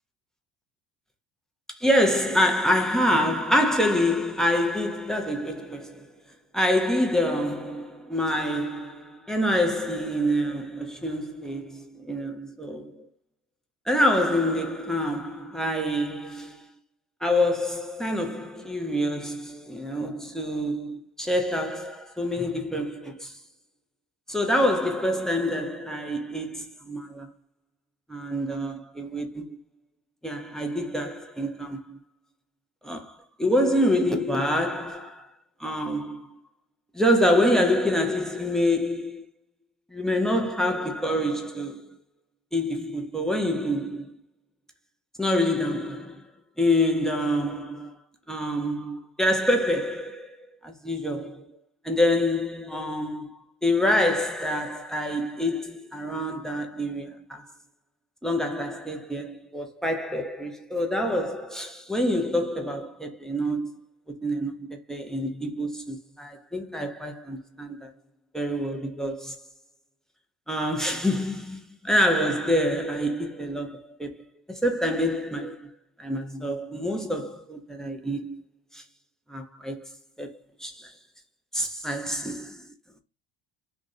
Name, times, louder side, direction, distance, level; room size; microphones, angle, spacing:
voice 1, 1.8-6.1 6.5-13.1 13.9-16.7 17.2-23.3 24.3-27.3 28.1-29.6 30.2-32.0 32.8-35.3 35.6-36.4 36.9-39.3 39.9-42.0 42.5-44.1 45.2-46.3 46.6-48.0 48.3-50.4 50.6-51.5 51.8-57.5 58.2-67.9 68.3-69.4 70.5-75.7 76.0-78.4 78.7-78.8 79.3-79.8 80.2-80.9 81.5-82.6, left 1 dB, ahead, 0.3 m, -26 dB
2.5 x 2.1 x 3.5 m
supercardioid pair, 95°, 46 cm